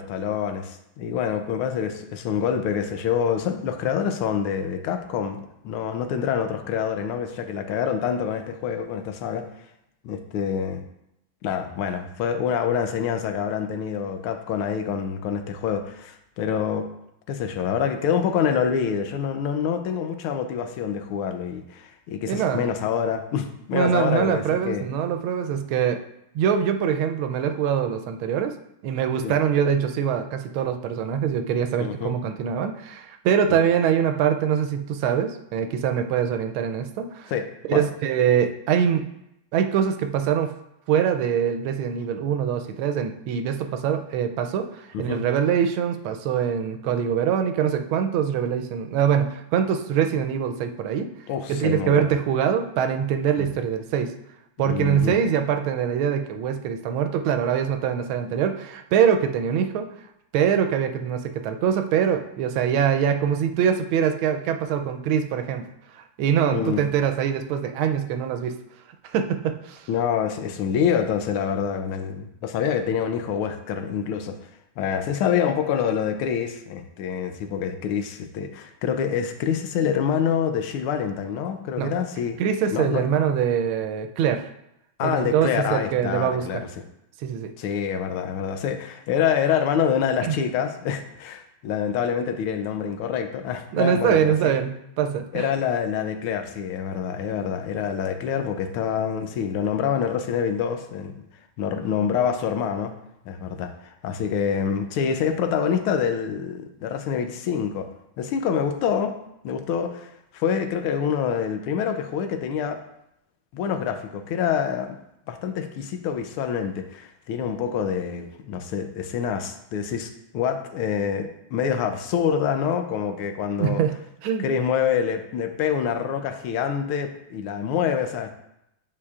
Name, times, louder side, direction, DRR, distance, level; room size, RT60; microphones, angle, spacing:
voice 1, 0.0-9.5 10.0-10.8 11.4-16.9 17.3-24.9 29.2-29.3 31.8-32.1 33.5-33.6 37.3-37.8 44.9-45.2 51.3-52.1 53.4-53.5 54.6-55.1 66.5-66.8 69.9-74.4 74.8-82.4 82.7-83.1 85.0-86.7 87.6-94.6 95.3-101.2 101.6-102.9 103.3-107.9 108.2-109.1 109.4-112.8 113.5-115.0 115.3-123.8 124.4-128.4, left 7 dB, 90° left, 7 dB, 1.5 m, -26 dB
voice 2, 22.3-22.6 23.7-26.0 26.3-28.5 28.8-37.3 37.7-39.1 39.5-40.5 40.9-51.1 51.5-54.1 54.6-59.9 60.3-65.6 66.0-68.5 69.1-69.9 81.8-82.0 82.4-84.5 85.0-86.6 87.2-87.5 90.2-90.4 93.7-95.5 123.6-124.0 124.2-124.5, right 8 dB, 80° right, 7 dB, 1.4 m, -23 dB
8.7 x 4.7 x 2.4 m, 0.82 s
omnidirectional pair, 2.3 m